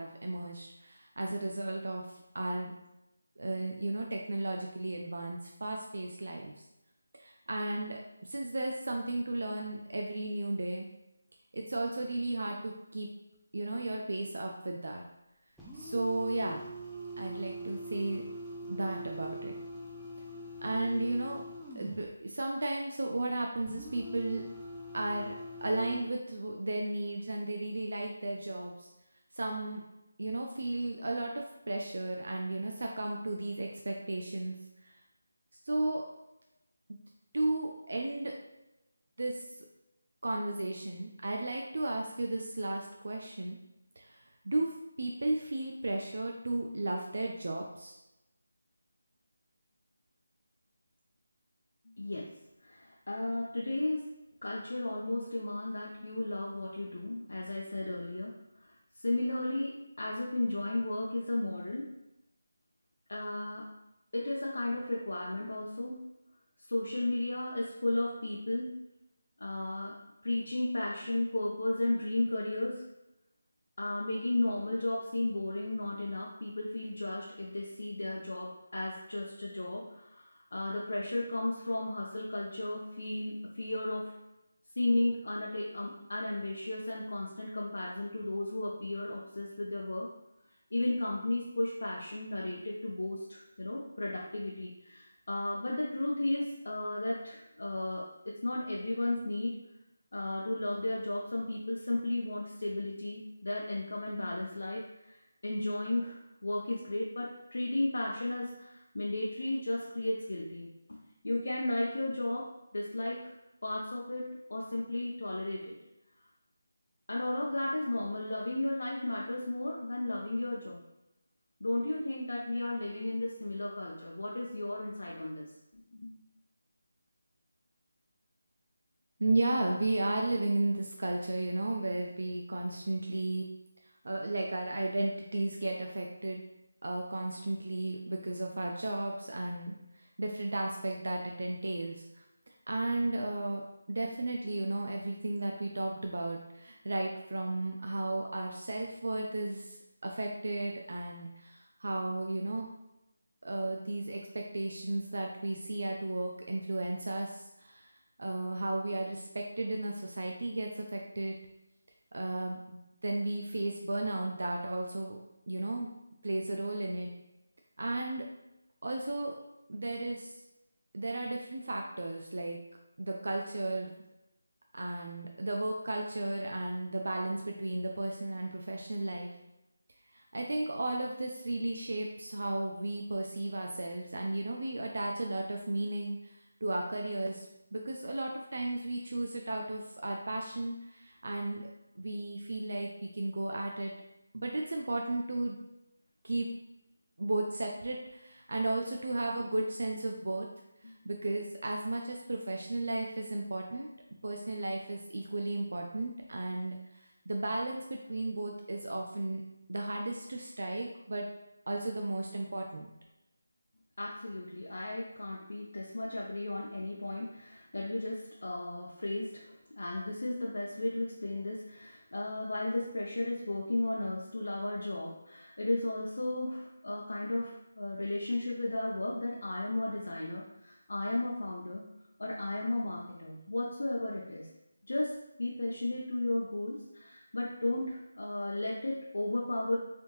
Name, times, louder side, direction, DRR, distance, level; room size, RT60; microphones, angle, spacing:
voice 1, 0.0-2.1 2.3-2.7 3.4-6.5 7.2-10.9 11.5-13.1 13.5-15.1 15.7-16.6 17.2-18.2 18.7-19.5 20.6-21.4 21.8-24.5 24.9-25.3 25.6-28.9 29.3-29.8 30.2-34.6 35.6-36.0 37.3-38.3 39.2-39.7 40.2-43.6 44.0-48.0 129.2-133.5 134.0-136.4 136.8-142.2 142.7-152.7 153.4-157.9 158.2-161.4 162.1-165.2 165.5-165.9 166.2-167.1 167.8-168.3 168.8-169.4 169.7-170.3 170.9-172.6 173.0-173.9 174.7-179.3 180.1-191.7 192.0-193.9 194.3-195.6 196.2-196.5 197.2-200.5 200.8-203.9 204.2-206.8 207.3-209.4 209.7-211.3 211.7-212.9, right 2 dB, 70° right, 1 dB, 0.4 m, -34 dB
sound 1, 15.6-22.1 23.6-26.0, equal, ahead, 0.4 m, -43 dB
voice 2, 51.9-52.3 52.6-54.1 54.4-61.9 63.1-63.7 64.1-66.0 66.6-68.7 69.4-70.0 70.2-72.8 73.8-84.1 84.8-90.1 90.7-99.6 100.1-113.3 113.6-115.8 117.1-120.8 121.6-125.5 125.9-126.2 200.8-200.9 214.0-231.9 232.2-234.5 234.9-239.8, left 1 dB, 75° left, -3 dB, 0.6 m, -34 dB
3.3 x 2.7 x 3.0 m, 0.91 s
figure-of-eight pair, 170°, 0 cm